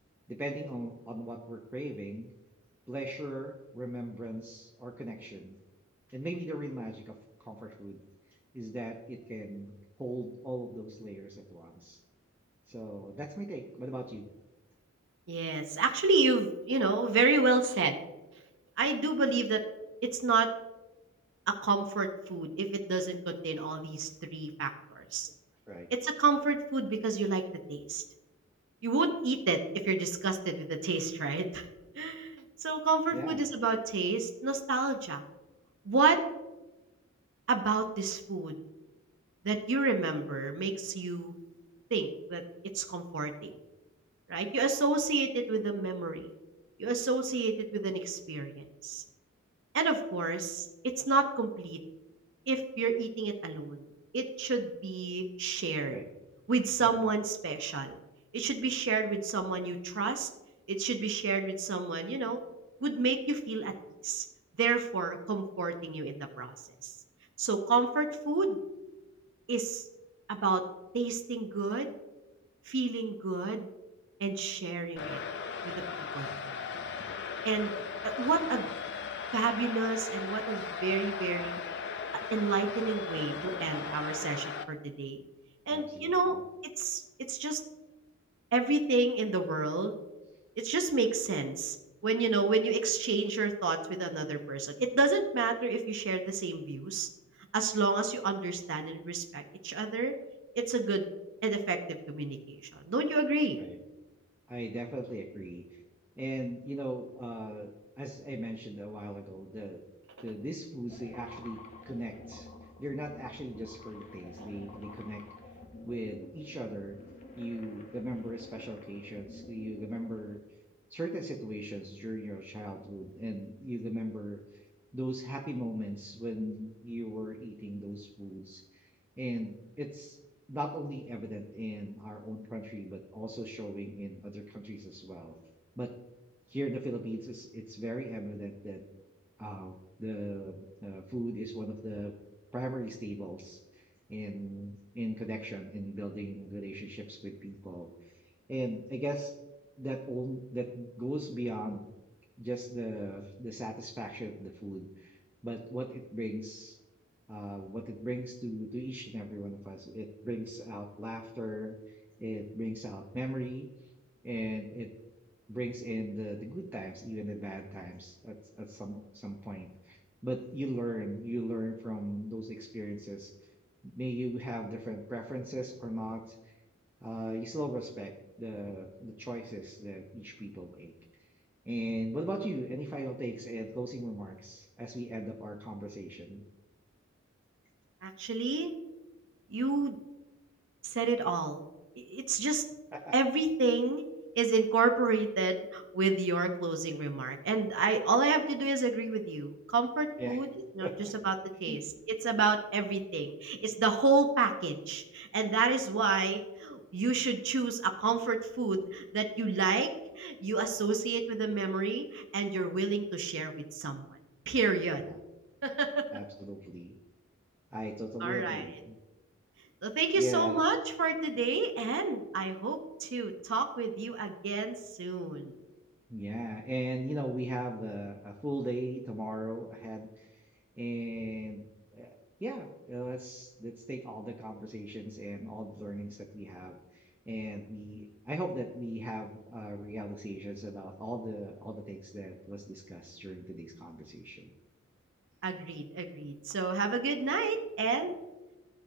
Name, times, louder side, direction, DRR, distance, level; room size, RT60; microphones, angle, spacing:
voice 1, 0.3-2.3 2.9-5.6 6.1-7.2 7.4-8.0 8.5-12.0 12.7-14.3 25.7-25.9 33.1-33.4 55.9-56.0 56.8-57.1 85.7-86.4 103.6-103.8 104.5-105.8 106.2-109.8 110.2-111.6 111.8-112.5 112.8-115.2 115.8-117.0 117.4-120.4 120.9-124.6 124.9-128.9 129.2-130.2 130.5-135.4 135.8-135.9 136.5-138.8 139.4-142.1 142.5-148.2 148.5-149.3 149.8-151.9 152.4-156.8 157.3-163.7 164.2-164.9 165.5-173.3 173.8-176.5 177.0-178.1 178.4-180.9 181.7-186.4 192.9-193.1 200.2-200.4 200.8-201.1 201.7-201.8 215.1-215.2 216.1-216.9 217.7-219.0 220.2-220.6 226.1-230.4 230.8-232.1 232.4-244.5, right 1 dB, 10° right, -1 dB, 0.6 m, -39 dB
voice 2, 15.3-18.0 18.8-19.6 20.0-20.5 21.5-25.3 25.9-27.4 27.7-28.0 28.8-31.7 32.0-32.3 32.6-35.2 35.8-36.2 37.5-38.5 39.4-41.3 41.9-42.4 42.7-43.5 44.3-46.3 46.8-49.0 49.7-51.8 52.5-53.9 54.1-56.0 56.5-58.0 58.3-60.3 60.7-62.4 62.8-63.7 64.0-64.2 64.6-66.5 66.8-66.9 67.4-68.6 69.5-69.8 70.3-70.6 70.9-71.9 72.7-73.7 74.2-75.2 75.6-75.8 76.1-76.6 77.4-77.8 78.0-78.7 79.3-81.6 82.3-85.2 85.7-86.4 86.8-87.0 87.3-87.6 88.5-90.0 90.6-91.8 92.0-97.1 97.5-100.1 100.6-101.1 101.4-103.6 114.4-114.5 188.0-188.7 189.5-190.0 190.8-191.6 192.0-192.6 193.1-194.0 194.4-200.5 200.8-200.9 201.2-201.3 201.6-201.8 202.1-209.9 210.2-214.1 214.5-215.0 215.6-216.1 218.2-218.6 219.8-225.5 245.4-248.1, right 4 dB, 60° right, 5 dB, 0.7 m, -30 dB
sound 1, 75.0-84.6, left 6 dB, 55° left, 0.5 m, -38 dB
sound 2, 110.9-120.4, left 2 dB, 35° left, 0.8 m, -50 dB
14.5 x 5.0 x 2.7 m, 1.1 s
head